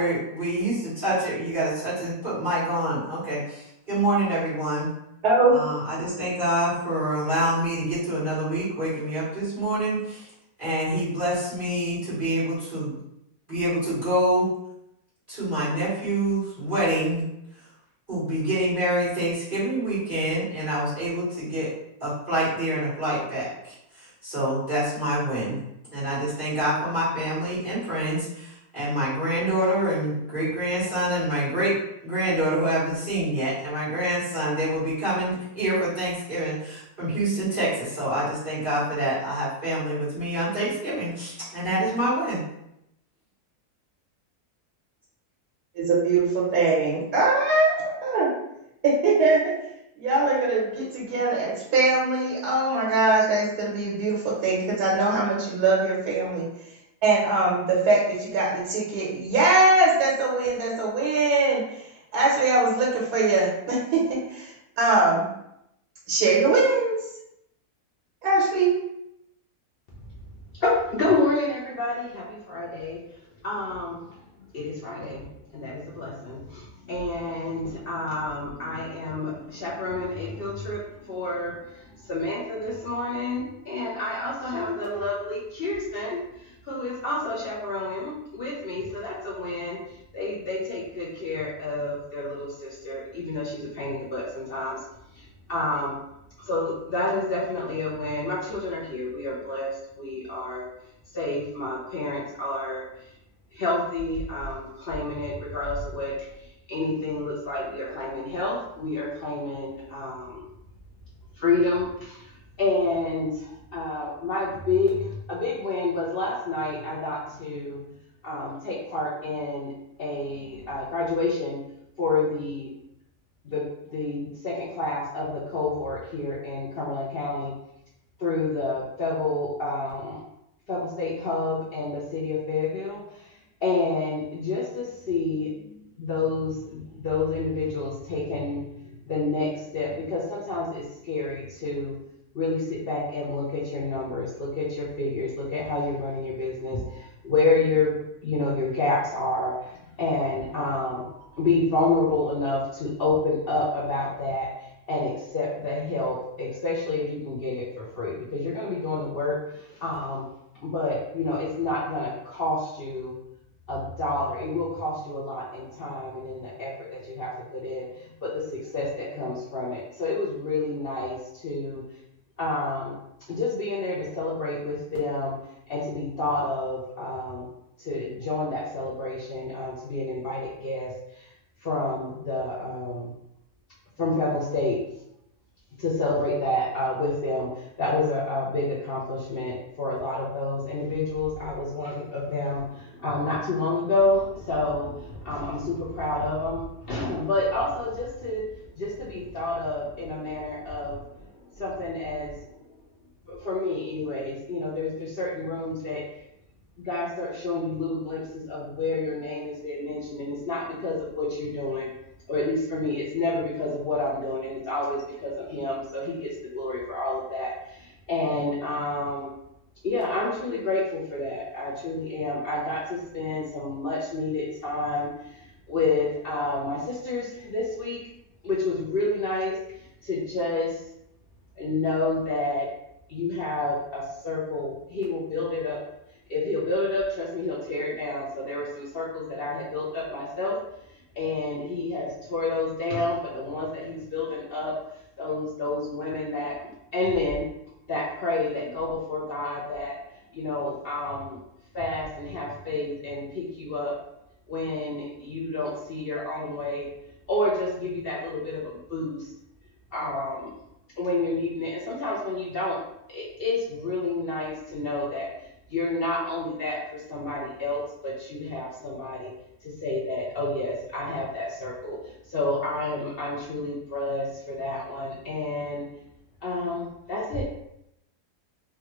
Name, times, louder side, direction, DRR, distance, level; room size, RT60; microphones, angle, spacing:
voice 1, 0.0-4.9 5.5-10.3 10.6-13.0 13.5-14.5 15.3-17.2 18.1-21.7 22.0-25.6 25.9-31.8 32.0-42.4, right 1 dB, 35° right, -13 dB, 1.2 m, -26 dB
voice 2, 5.2-5.6 45.7-48.3 48.8-49.5 50.0-56.5 57.0-65.3 66.1-67.0 68.2-68.7, right 3 dB, 80° right, -5 dB, 1.3 m, -22 dB
voice 3, 70.5-73.0 73.4-74.2 74.5-94.8 95.1-96.0 96.4-100.7 101.1-103.1 103.5-110.4 111.4-112.3 112.6-117.9 118.2-119.7 120.0-121.6 122.0-122.7 123.4-127.5 128.2-130.2 130.7-133.3 133.6-142.0 142.3-148.0 148.2-154.5 154.9-160.3 160.6-163.1 163.7-171.2 171.4-171.8 172.4-173.0 173.3-175.4 175.7-177.5 177.8-181.3 181.6-183.1 184.0-184.8 185.8-198.4 198.8-202.8 203.3-206.0 206.8-211.9 212.3-219.3 219.8-228.0 228.4-229.6 230.0-230.8 231.6-232.7 233.1-235.8 236.3-240.6 241.2-244.7 245.2-247.5 247.9-249.9 250.3-251.4 251.7-253.9 254.5-256.9 257.3-259.3 259.9-260.5 261.0-262.8 263.1-265.3 265.7-269.3 269.6-275.8 276.4-277.4, left 2 dB, 60° left, -5 dB, 0.6 m, -29 dB
3.3 x 2.4 x 2.9 m, 0.80 s
omnidirectional pair, 1.7 m